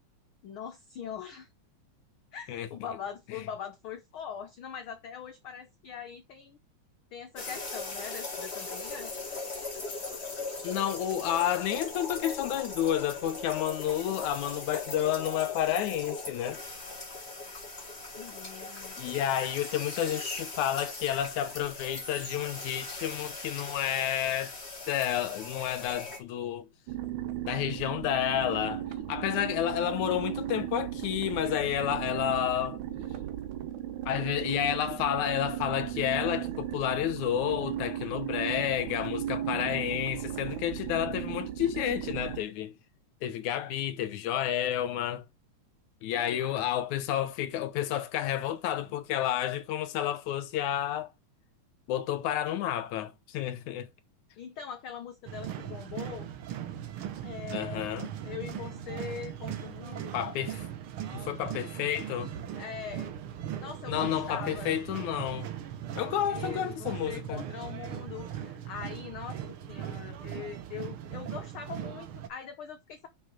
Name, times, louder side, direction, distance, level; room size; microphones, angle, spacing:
voice 1, 0.4-1.5 2.3-6.6 7.1-9.1 18.2-19.0 46.1-46.6 54.4-56.3 57.2-57.9 58.2-60.2 62.5-63.1 63.6-64.8 66.3-73.1, left 8 dB, 65° left, 1.4 m, -42 dB
sound 1, 7.4-26.2, left 3 dB, 25° left, 1.9 m, -39 dB
voice 2, 10.6-16.6 19.0-24.5 24.9-26.7 27.5-32.8 34.1-42.8 43.2-45.2 46.0-51.1 51.9-53.9 57.5-58.1 60.1-60.7 61.1-62.3 63.9-65.5 66.0-67.4, left 11 dB, 80° left, 2.4 m, -30 dB
sound 2, 26.9-42.4, right 11 dB, 80° right, 2.4 m, -36 dB
sound 3, 55.3-72.3, right 10 dB, 60° right, 1.6 m, -39 dB
9.2 x 6.0 x 3.7 m
omnidirectional pair, 3.3 m